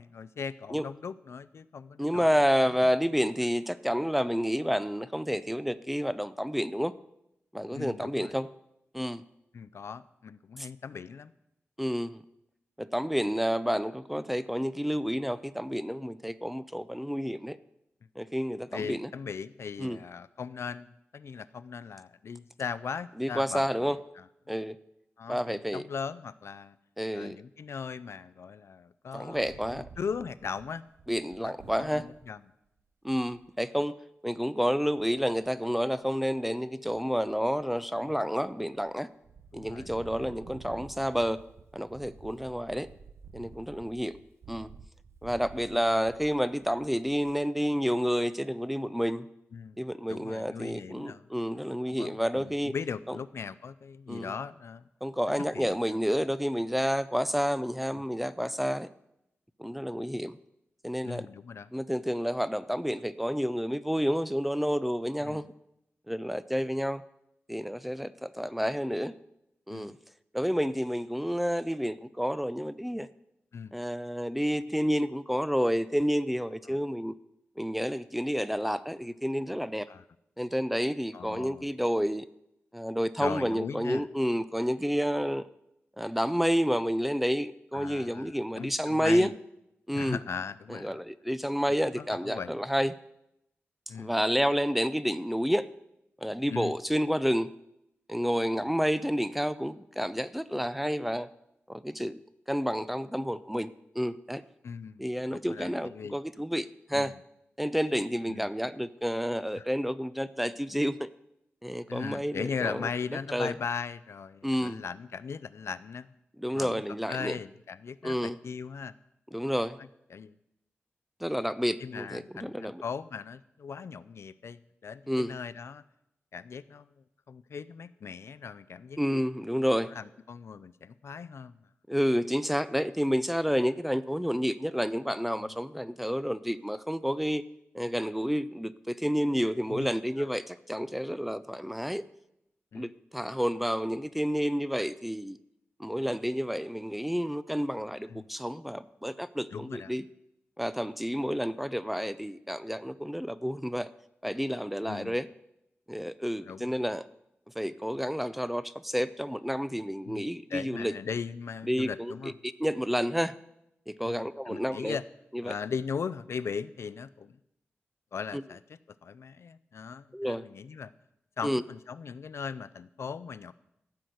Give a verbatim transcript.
Rồi xe cộ Nhưng đông đúc nữa chứ không có đi nhưng đâu mà mà và đi biển thì chắc chắn là mình nghĩ bạn không thể thiếu được cái hoạt động tắm biển, đúng không? Bạn có thường Ừm, tắm đúng biển rồi. không? Ừm. Ừm, có, mình cũng hay tắm biển lắm. Ừm. Và tắm biển, à, bạn có có thấy có những cái lưu ý nào khi tắm biển không? Mình thấy có một số vẫn nguy hiểm đấy, Ừm. ờ, khi người ta tắm Thì biển á. tắm biển thì, Ừm. ờ, không nên tất nhiên là không nên là đi xa quá Đi xa qua xa, đúng bờ, không? ờ, Ừ, đó, và phải sóng phải lớn hoặc là, ờ, ừ. những cái nơi mà, gọi là, Vắng có vẻ quá. chứa hoạt động á, Biển lặng cũng quá không ha. nên đến gần. Ừm, đấy, không mình cũng có lưu ý là người ta cũng nói là không nên đến những cái chỗ mà nó r sóng lặng á, biển lặng á, thì Đúng những cái rồi. chỗ đó là những con sóng xa bờ và nó có thể cuốn ra ngoài đấy, cho nên cũng rất là nguy hiểm. Ừm, và đặc biệt là khi mà đi tắm thì đi nên đi nhiều người chứ đừng có đi một mình, Ừm, đi một đúng mình, rồi, à, nguy thì hiểm cũng nữa, ừm, rất là nguy không có hiểm và đôi hông khi biết được không lúc nào có cái gì ừm, đó nó không có nó ai xuất nhắc nhở hiện nữa. mình nữa, đôi khi mình ra quá xa, mình Ừm. ham mình ra quá xa đấy, cũng rất là nguy hiểm. Cho nên là Ừm, đúng rồi đó. mà thường thường là hoạt động tắm biển phải có nhiều người mới vui, đúng không? Xuống đó nô đùa với nhau, Ừm. rồi là chơi với nhau thì nó sẽ rất th thoải mái hơn nữa. Ừm, Ừm. đối với mình thì mình cũng, a, đi biển cũng có rồi, nhưng mà đi, à, Ừm. à, đi thiên nhiên cũng có rồi. Thiên nhiên thì hồi Ờ. xưa mình mình nhớ là cái chuyến đi ở Đà Lạt á, thì thiên nhiên rất là đẹp, À. nên trên đấy thì có những Ồ. cái đồi, ờ, đồi thông Đồi và những núi có những ha. ừm, có những cái, ơ, à, đám mây mà mình lên đấy coi như giống À, như kiểu mà đi ngắm săn săn mây á. mây. Ừm, À, đúng rồi, ờ, gọi là, đi săn mây á thì rất là cảm thú giác rất vị. là hay. Ừm. Và leo lên đến cái đỉnh núi á, và đi Ừm. bộ xuyên qua rừng, ngồi ngắm mây trên đỉnh cao cũng cảm giác rất là hay và có cái sự cân bằng trong tâm hồn của mình. Ừm, đấy, Ừm, thì, à, nói đúng chung rồi cái đó, nào tại cũng vì có cái thú vị ha. ừm. Lên trên đỉnh thì mình Ừm. cảm giác được, ờ, ở trên đó cũng rất là chill chill, ờ, có mây Kiểu này, như là, có mây đất nó nó bay trời. bay rồi Ừm. lạnh lạnh, cảm giác lạnh lạnh á, Đúng ngồi rồi, uống cà lành lạnh ấy. phê, cảm giác rất là Ừm, chill ha, đúng rồi. không có kiểu gì. Rất là đặc Khi biệt, mình mà thấy cũng rất thành là đặc thành biệt. phố mà nó nó quá nhộn nhịp đi, đến những cái Ừm. nơi đó cảm giác nó không khí nó mát mẻ, rồi mình cảm giác Ừm, đúng rồi. nó làm cho con người mình sảng khoái hơn mà. Ừ, chính xác đấy. Thì mình xa rời những cái thành phố nhộn nhịp, nhất là những bạn nào mà sống thành thớ rộn rịp mà không có cái, ờ, gần gũi được với thiên nhiên nhiều thì mỗi Ừm, lần đi như vậy chắc chắn sẽ rất là thoải mái. Ừm. Được thả hồn vào những cái thiên nhiên như vậy thì mỗi lần đi như vậy mình nghĩ nó cân bằng lại được cuộc Ừm. sống và bớt áp lực Đúng công rồi việc đó. đi. Và thậm chí mỗi lần quay trở về thì cảm giác nó cũng rất là buồn và phải đi làm trở lại rồi Ừm. ấy. Ờ, ừ, Đúng cho rồi. nên là phải cố gắng làm sao đó sắp xếp trong một năm thì mình Ừm, nghĩ đi để du lịch mà đi ma du đi lịch, cũng đúng ít hông? ít nhất một lần ha, thì cố gắng Ừm, trong thì một mình năm nghĩ, này a, như vậy. ờ, đi núi hoặc đi biển thì nó cũng, gọi là, Ừm. xả stress và thoải mái á, đó, Đúng cho nên rồi. mình nghĩ là sống Ừm. mình sống những cái nơi mà thành phố mà nhộn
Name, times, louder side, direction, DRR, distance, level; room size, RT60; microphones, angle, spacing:
voice 1, 0.0-2.3 2.8-2.9 7.7-8.3 9.5-11.3 18.7-24.3 25.2-26.8 27.1-30.8 31.4-32.4 39.5-39.9 45.7-46.1 49.5-51.3 51.9-54.9 55.5-56.0 58.0-58.1 61.0-61.7 65.2-65.5 69.7-70.0 73.5-73.8 76.7-76.8 79.9-80.0 81.1-81.7 83.2-84.1 87.7-89.3 89.9-91.0 92.0-92.6 93.9-94.1 96.5-96.8 104.6-105.0 105.3-106.2 106.9-107.2 108.3-108.5 109.6-109.7 111.9-116.1 116.5-116.8 117.1-118.9 120.1-120.3 121.8-125.8 126.3-126.9 127.3-129.0 129.9-131.6 135.4-135.6 139.7-139.9 140.2-140.3 142.7-142.9 148.1-148.3 149.5-149.9 154.8-155.2 156.4-156.8 160.0-162.4 164.0-165.0 165.4-167.4 168.1-170.9 171.4-173.5, left 6 dB, 80° left, 15 dB, 0.5 m, -39 dB
voice 2, 2.0-6.9 7.5-8.5 8.9-9.2 10.6-10.7 11.8-12.2 12.8-17.6 18.2-19.1 19.8-20.0 23.2-24.0 24.5-24.8 25.3-25.8 27.0-27.4 29.1-29.9 31.1-32.1 33.0-39.1 39.5-41.4 41.7-42.9 43.3-44.2 44.5-44.7 45.2-49.3 49.8-52.7 53.1-53.2 54.1-54.3 55.0-58.9 59.6-60.4 60.8-61.3 61.7-65.5 66.1-67.0 67.5-69.1 69.7-70.0 70.3-73.1 73.7-77.1 77.6-79.9 80.4-82.3 82.7-85.5 86.0-89.3 89.9-90.2 90.7-92.9 94.0-95.7 96.2-97.5 98.1-101.3 101.7-102.2 102.5-103.7 103.9-104.4 105.0-107.1 107.6-111.1 111.6-112.9 113.3-113.5 114.4-114.8 116.4-117.4 118.0-118.4 119.3-119.8 121.2-122.8 125.1-125.3 129.0-129.9 131.9-137.4 137.7-142.0 142.7-145.4 145.8-150.0 150.6-153.9 154.2-155.3 155.9-157.0 157.6-160.9 161.7-163.4 163.9-165.0 165.3-165.5 170.1-170.5 171.4-171.6, equal, 5° right, 15 dB, 0.4 m, -30 dB
Wind, 29.2-32.3 32.8-32.9 33.1-33.5 34.9-35.5 36.0-36.5 36.8-38.0 38.5-38.9 39.2-47.5, right 5 dB, 90° right, 0.7 m, -52 dB
15.0 x 5.8 x 7.8 m, 0.82 s
wide cardioid pair, 125°, 5 cm